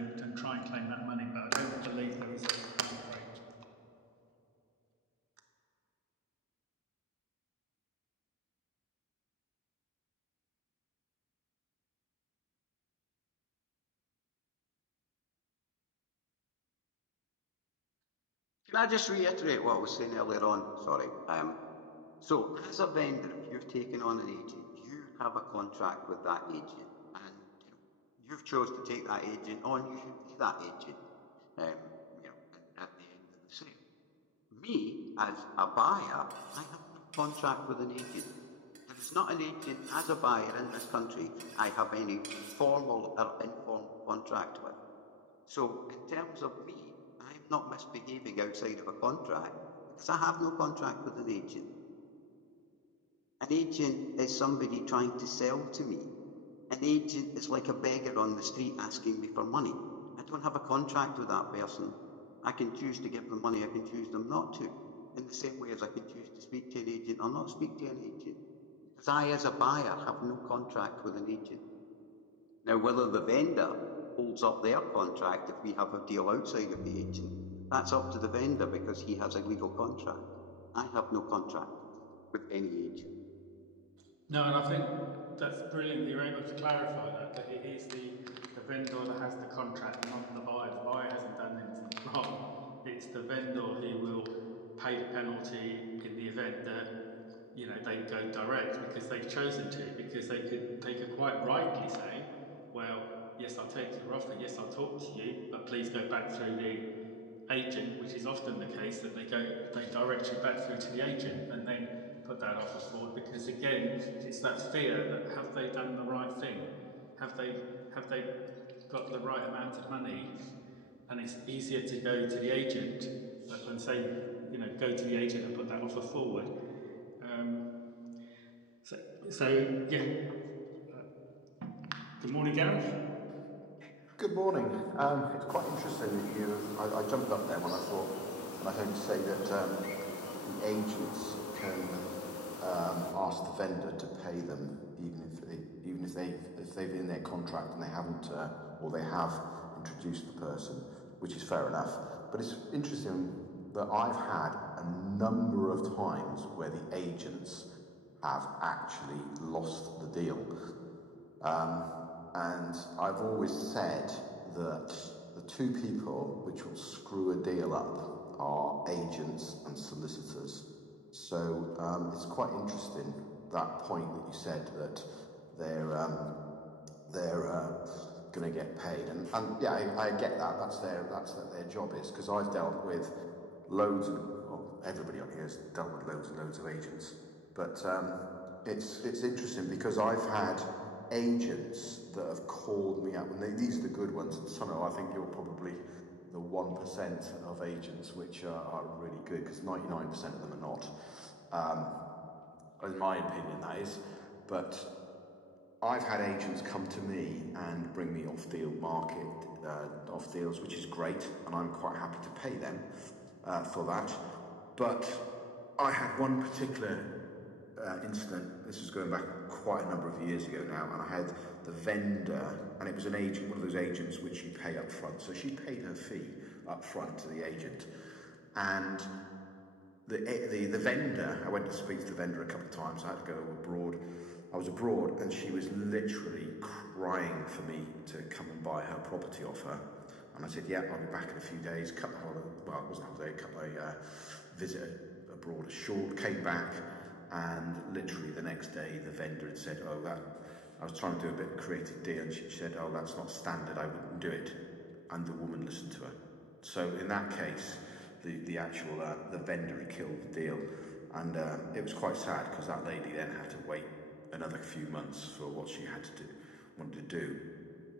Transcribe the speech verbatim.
and try and claim that money, but I don't believe there is a rate. Can I just reiterate what I was saying earlier on? Sorry. Um, so, as a vendor, if you've taken on an agent, you have a contract with that agent, and you know, you've chose to take that agent on, you should pay that agent, um, you know, at the end of the sale. Me, as a buyer, I have no contract with an agent. There is not an agent as a buyer in this country I have any formal or informal contract with. So, in terms of me, I'm not misbehaving outside of a contract because I have no contract with an agent. An agent is somebody trying to sell to me. An agent is like a beggar on the street asking me for money. I don't have a contract with that person. I can choose to give them money, I can choose them not to. In the same way as I can choose to speak to an agent or not speak to an agent. Because I, as a buyer, have no contract with an agent. Now, whether the vendor holds up their contract if we have a deal outside of the agent, that's up to the vendor because he has a legal contract. I have no contract with any agent. No, and I think that's brilliant that you're able to clarify that, that it is the, the vendor that has the contract, not the buyer. The buyer hasn't done anything wrong. It's the vendor who will pay the penalty in the event that, you know, they go direct because they've chosen to, because they could they could quite rightly say, well, yes, I'll take your offer, yes, I'll talk to you, but please go back through the agent, which is often the case that they go they direct you back through to the agent and then put that offer forward, because again, it's that fear that have they done the right thing? Have they have they got the right amount of money? And it's easier to go to the agent and say, you know, go to the agent and put that offer forward. Um, so, so yeah. Uh, good morning, Gareth. Good morning. Um, it's quite interesting that you. I, I jumped up there when I thought, and I heard you say that um, the agents can um, ask the vendor to pay them, even if they, even if they if they've in their contract and they haven't, uh, or they have introduced the person, which is fair enough. But it's interesting that I've had a number of times where the agents have actually lost the deal. Um, and I've always said that the two people which will screw a deal up are agents and solicitors. So um, it's quite interesting, that point that you said that they're, um, they're uh, going to get paid. And, and yeah, I, I get that, that's their, that's what their job is, because I've dealt with loads of, well, everybody on here has dealt with loads and loads of agents. But um, it's, it's interesting because I've had agents that have called me up, and they, these are the good ones, and somehow I think you're probably the one percent of agents which are, are really good, because ninety-nine percent of them are not, um, in my opinion that is. But I've had agents come to me and bring me off-deal market, uh, off deals, which is great, and I'm quite happy to pay them uh, for that. But I had one particular uh, incident, this was going back quite a number of years ago now, and I had the vendor, and it was an agent, one of those agents which you pay up front. So she paid her fee up front to the agent, and the, the, the vendor, I went to speak to the vendor a couple of times, I had to go abroad. I was abroad and she was literally crying for me to come and buy her property off her. And I said, yeah, I'll be back in a few days. Cut the holiday, well, it wasn't a holiday, cut my uh, visit abroad short, came back, and literally the next day the vendor had said, oh, that, I was trying to do a bit of a creative deal, and she said, oh, that's not standard, I wouldn't do it. And the woman listened to her. So in that case, the, the actual, uh, the vendor had killed the deal. And uh, it was quite sad because that lady then had to wait another few months for what she had to do, wanted to do.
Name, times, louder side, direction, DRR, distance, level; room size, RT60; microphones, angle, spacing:
voice 1, 0.0-3.3 84.3-92.4 92.8-94.3 94.8-96.9 97.4-102.3 102.7-103.1 103.4-106.8 107.5-111.9 112.2-116.7 117.2-117.6 117.9-118.3 118.9-120.5 121.1-123.1 123.5-126.5 126.8-126.9 127.2-127.7 128.3-128.5 128.8-130.4 130.9-131.1 131.6-132.9, right 3 dB, 70° right, 6 dB, 0.9 m, -36 dB
voice 2, 18.7-21.5 22.2-26.9 27.1-27.4 28.3-30.0 30.3-31.0 31.6-32.3 32.8-33.1 33.5-33.7 34.5-36.3 36.5-38.2 38.9-41.3 41.6-42.2 42.6-44.7 45.5-46.9 47.2-49.5 50.0-51.6 53.4-56.1 56.7-59.7 60.3-61.9 62.4-64.7 65.1-66.3 66.5-68.4 69.0-71.6 72.6-73.7 74.2-77.3 77.7-80.2 80.7-81.7 82.5-83.1, left 6 dB, 65° left, 13 dB, 0.5 m, -34 dB
sound 1, 35.8-35.9 36.3-36.7 37.1-37.5 38.0-38.3 38.7-39.2 39.6-40.1 40.5-41.0 41.4-41.7 42.2-42.6, right 6 dB, 35° right, 1.1 m, -48 dB
Bass guitar, 76.7-83.0, left 3 dB, 50° right, 1.6 m, -48 dB
voice 3, 133.8-138.3 138.6-142.1 142.6-144.7 145.0-148.5 148.8-153.3 153.7-157.6 158.2-160.7 161.4-161.9 162.3-168.1 168.4-170.6 171.1-173.2 173.5-175.3 175.5-176.3 177.1-183.2 183.7-187.1 187.6-188.2 188.6-190.7 191.1-196.0 196.3-201.9 202.8-204.9 205.8-213.1 213.4-214.4 214.8-215.2 215.8-217.1 217.8-229.2 230.1-239.8 240.1-244.9 245.3-254.5 255.1-256.1 256.6-263.9 264.3-267.3, right 1 dB, 5° right, 2 dB, 0.9 m, -38 dB
sound 2, 135.5-143.1, left 2 dB, 85° left, 1.0 m, -42 dB
12.5 x 8.2 x 5.3 m, 2.9 s
head